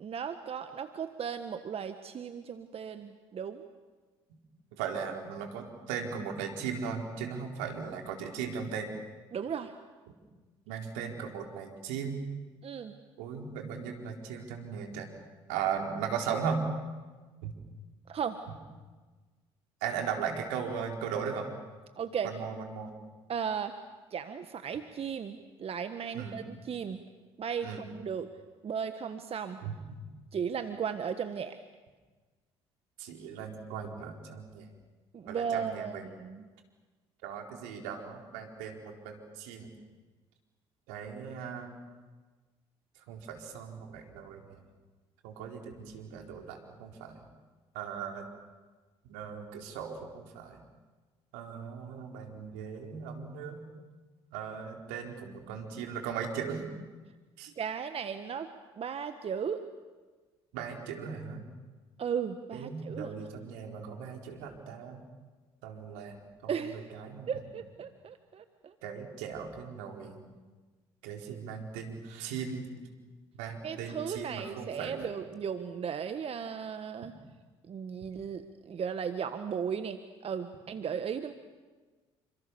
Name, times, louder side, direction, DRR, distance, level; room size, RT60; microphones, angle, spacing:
voice 1, 0.0-3.6 9.3-9.7 12.6-12.9 18.1-18.4 22.0-22.3 23.3-23.7 24.1-27.0 27.4-28.3 28.6-29.6 30.3-31.6 35.1-36.5 57.6-59.6 62.0-63.3 66.5-66.9 67.3-68.7 73.6-77.1 77.7-81.3, right 7 dB, 45° right, 9 dB, 1.5 m, -36 dB
voice 2, 4.8-8.9 10.7-12.2 13.2-15.1 15.5-16.6 17.4-17.5 19.8-21.5 22.2-22.9 26.1-26.4 27.6-27.9 29.6-30.0 33.0-34.7 35.3-36.1 37.2-39.7 40.9-41.7 43.1-44.4 45.2-47.2 47.7-48.2 49.1-50.6 51.3-53.6 54.3-56.7 57.4-57.5 60.5-61.4 62.5-65.0 65.6-66.2 66.4-66.5 67.0-67.3 68.8-70.2 71.0-72.7 73.4-75.1, right 6 dB, 75° right, 3 dB, 4.3 m, -38 dB
29.0 x 26.0 x 7.1 m, 1.3 s
hypercardioid pair, 55°, 14 cm